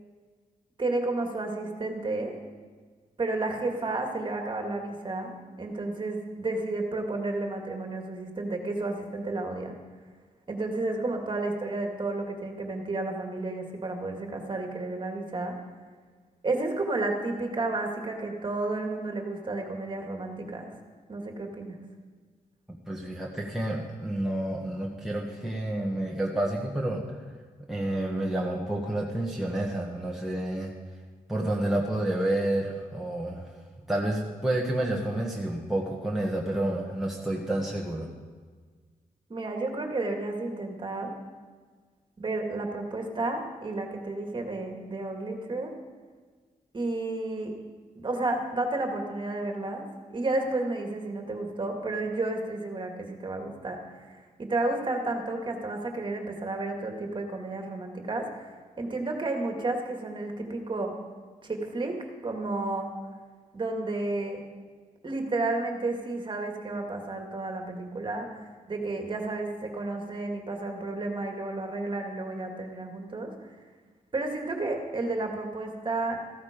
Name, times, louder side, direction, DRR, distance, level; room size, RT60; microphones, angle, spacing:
voice 1, 0.8-2.3 3.2-9.8 10.5-15.6 16.4-20.7 21.1-21.8 39.3-41.1 42.2-45.7 46.7-47.5 48.0-54.1 54.4-58.4 58.8-60.9 61.4-62.0 62.2-62.9 63.5-64.4 65.0-68.3 68.7-73.3 74.1-76.2, right 2 dB, 35° right, 3 dB, 2.2 m, -31 dB
voice 2, 22.7-27.0 27.7-30.7 31.3-33.5 33.8-38.1, right 1 dB, ahead, -3 dB, 1.6 m, -29 dB
15.0 x 14.0 x 5.2 m, 1.5 s
wide cardioid pair, 125°, 15 cm